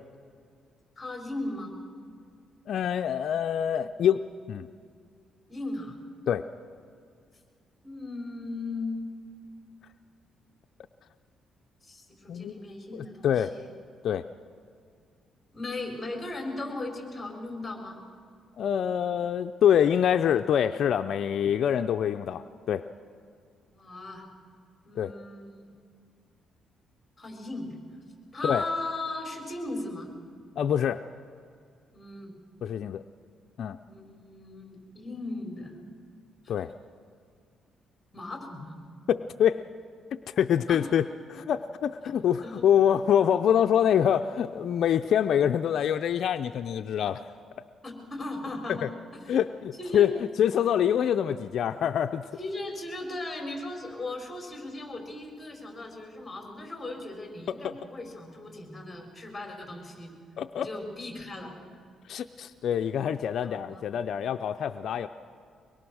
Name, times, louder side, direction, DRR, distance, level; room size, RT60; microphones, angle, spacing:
voice 1, 1.0-1.7 5.5-6.0 7.8-9.0 11.8-13.7 15.5-18.0 23.7-24.3 24.8-25.8 27.2-27.7 28.3-30.1 31.9-32.3 33.9-35.8 38.1-38.7 40.7-40.8 42.4-42.6 47.8-48.9 49.8-50.1 52.4-60.1 60.6-61.5 63.6-63.8, left 2 dB, 15° left, 2 dB, 4.9 m, -37 dB
voice 2, 2.7-4.2 4.5-4.7 6.3-6.4 12.3-12.5 12.9-13.5 14.0-14.3 18.6-22.9 25.0-25.1 28.4-28.6 30.6-31.0 32.6-33.0 33.6-33.8 36.5-36.7 39.1-39.6 40.1-47.3 47.6-47.7 48.8-48.9 49.3-52.3 57.5-57.8 60.4-60.7 62.1-65.1, left 9 dB, 65° left, 8 dB, 0.5 m, -25 dB
23.5 x 21.5 x 6.3 m, 2.2 s
cardioid pair, 90°, 0 cm